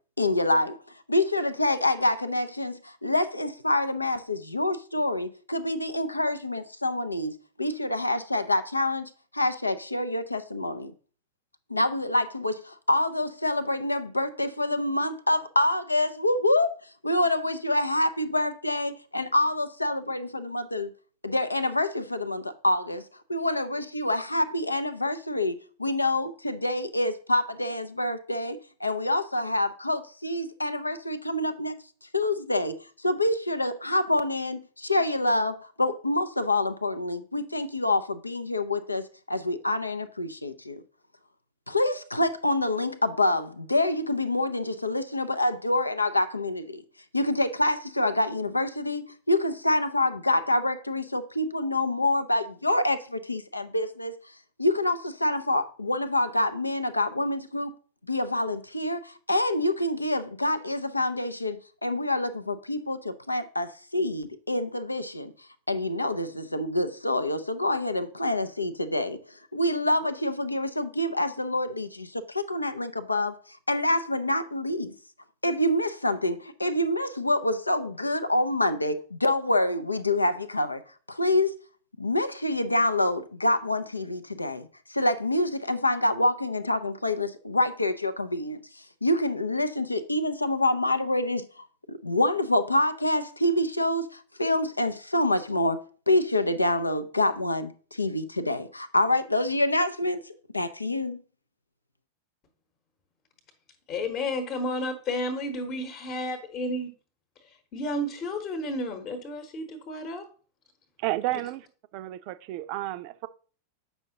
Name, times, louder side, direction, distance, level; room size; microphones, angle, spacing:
voice 1, 0.2-0.7 1.1-7.3 7.6-9.1 9.3-10.9 11.7-12.6 12.9-16.7 17.0-20.9 21.2-23.0 23.3-25.5 25.8-31.7 32.1-32.8 33.0-40.8 41.7-46.8 47.1-54.1 54.6-57.7 58.1-59.0 59.3-63.7 63.9-65.3 65.7-69.2 69.5-72.1 72.3-73.3 73.7-74.9 75.4-80.8 81.1-81.5 82.0-84.6 84.9-88.6 89.0-91.5 91.9-94.1 94.4-95.8 96.1-97.7 98.0-100.2 100.5-101.2, left 1 dB, 85° left, 0.5 m, -26 dB
voice 2, 103.9-106.9 107.7-110.2, left 1 dB, 35° left, 1.0 m, -31 dB
voice 3, 111.0-111.7 111.9-113.3, right 17 dB, 45° right, 0.4 m, -31 dB
8.0 x 5.5 x 2.9 m
figure-of-eight pair, 90°, 0 cm